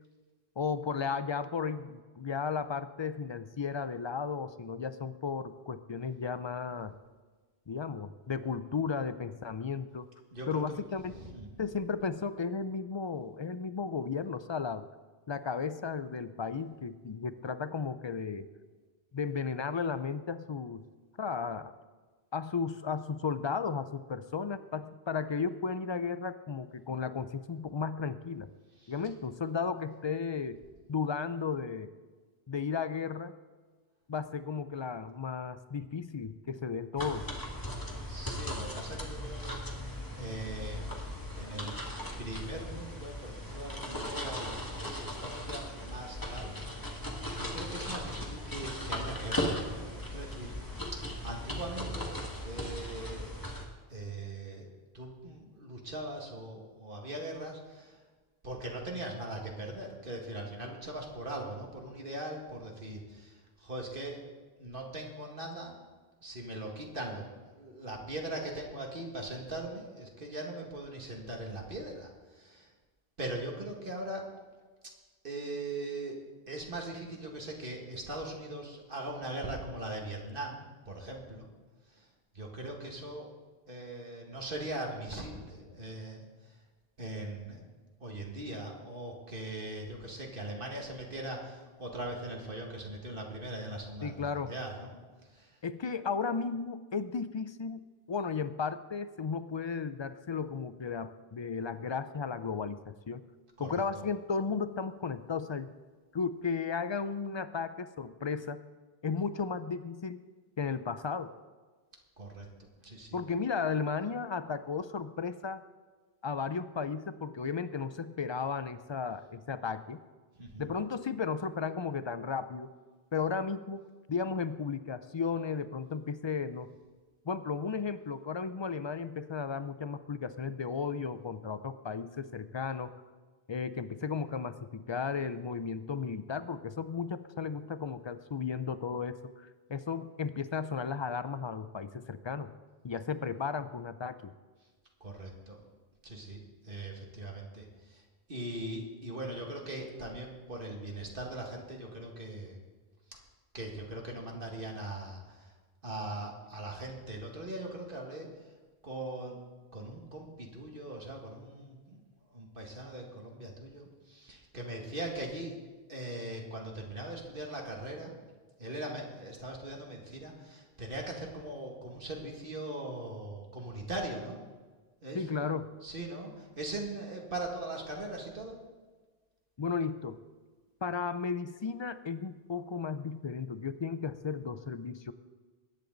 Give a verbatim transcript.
o por la, ya por ya la parte financiera de lado, o si no, ya son por cuestiones ya más, digamos, de cultura, de pensamiento. Yo Pero creo que, básicamente siempre pensó que es el mismo, es el mismo gobierno, o sea, la, la cabeza del país que, que trata como que de, de envenenarle la mente a sus, o sea, a sus, a sus soldados, a sus personas, pa- para que ellos puedan ir a guerra como que con la conciencia un poco más tranquila. Dígame, un soldado que esté dudando de, de ir a guerra va a ser como que la más difícil que se dé todo. sí, lo que pasa es que yo creo que eh, en el primer mundo, por ejemplo, estamos ya más largos. Yo creo que es más difícil que haya guerra. Es decir, antiguamente eh, eh, tú luchabas o, o había guerras porque no tenías nada que perder. Que decir, al final luchabas por algo, ¿no? Por un ideal, por decir, jo, es que no tengo nada, si me lo quitan la piedra que tengo aquí para sentarme, es que ya no me puedo ni sentar en la piedra. Pero yo creo que ahora eh, es más difícil, yo que sé, que Estados Unidos haga una guerra como la de Vietnam, por ejemplo. Yo creo que eso eh, no sería admisible eh, en, hoy en día, o que, yo que sé, que Alemania se metiera otra vez en el follón que se metió en la Primera y en la Segunda Sí, Guerra claro. Mundial, Es que ahora mismo es difícil, bueno, y en parte se- uno puede dárselo como que de, de las gracias a la globalización, ¿no? porque ahora Correcto. básicamente todo el mundo estamos conectados, o sea, que, que hagan un ataque sorpresa es mucho más difícil que en el pasado. Correcto, sí, Porque sí. mira, Alemania atacó sorpresa a varios países porque obviamente no se esperaban esa, ese ataque. De pronto sí, pero no se lo esperaban como que tan rápido. Pero ahora mismo, digamos, en publicaciones, de pronto empiece, no. Por ejemplo, un ejemplo, que ahora mismo Alemania empieza a dar muchas más publicaciones de odio contra otros países cercanos, eh, que empiece como que a masificar el movimiento militar, porque eso a muchas personas les gusta como que ir subiendo todo eso. Eso empiezan a sonar las alarmas a los países cercanos y ya se preparan con un ataque. Correcto, sí, sí, eh, efectivamente. Y, y bueno, yo creo que también por el bienestar de la gente, yo creo que, que yo creo que no mandarían a, a, a la gente. El otro día yo creo que hablé con, con un compi tuyo, o sea, con un, un paisano de Colombia tuyo, que me decía que allí, eh, cuando terminaba de estudiar la carrera, él era, me- estaba estudiando medicina, tenía que hacer como, como un servicio comunitario, ¿no? Sí, Es, claro. sí, ¿no? ¿Es en- eh, para todas las carreras y todo? Bueno, listo. Para medicina es un poco más diferente, porque ellos tienen que hacer dos servicios.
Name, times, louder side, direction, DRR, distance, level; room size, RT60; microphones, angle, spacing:
voice 1, 0.6-6.9 7.7-10.1 10.5-11.1 11.6-14.9 15.3-18.5 19.1-20.8 21.2-21.7 22.3-28.5 28.9-30.6 30.9-31.9 32.5-33.3 34.1-37.3 94.0-94.5 95.6-103.2 103.6-105.7 106.1-108.6 109.0-110.2 110.6-111.3 113.1-115.6 116.2-120.0 120.6-122.7 123.1-126.7 127.3-132.9 133.5-142.5 142.8-144.3 175.1-175.7 179.6-180.2 180.8-185.1, left 5 dB, 45° left, 13 dB, 0.3 m, -34 dB
voice 2, 10.3-10.8 11.1-11.5 28.8-28.9 38.1-40.8 41.4-41.7 42.2-47.0 47.4-52.1 52.4-53.4 53.9-58.0 58.4-64.2 64.6-65.8 66.2-72.7 73.2-74.3 75.2-76.2 76.5-81.5 81.9-82.1 82.3-83.3 83.7-86.3 87.0-87.6 88.0-95.0 95.3-95.6 103.6-104.1 112.2-112.5 112.8-113.2 120.4-120.7 145.0-145.6 146.0-148.0 148.3-152.6 153.1-153.2 153.5-155.5 155.8-158.3 158.8-159.4 159.7-162.0 162.3-165.6 165.9-168.1 168.6-174.4 175.0-175.5 175.8-178.6, right 1 dB, 55° right, 0 dB, 2.2 m, -40 dB
sound 1, 37.0-53.6, left 1 dB, 20° left, 1.9 m, -38 dB
21.5 x 10.0 x 3.9 m, 1.4 s
omnidirectional pair, 1.1 m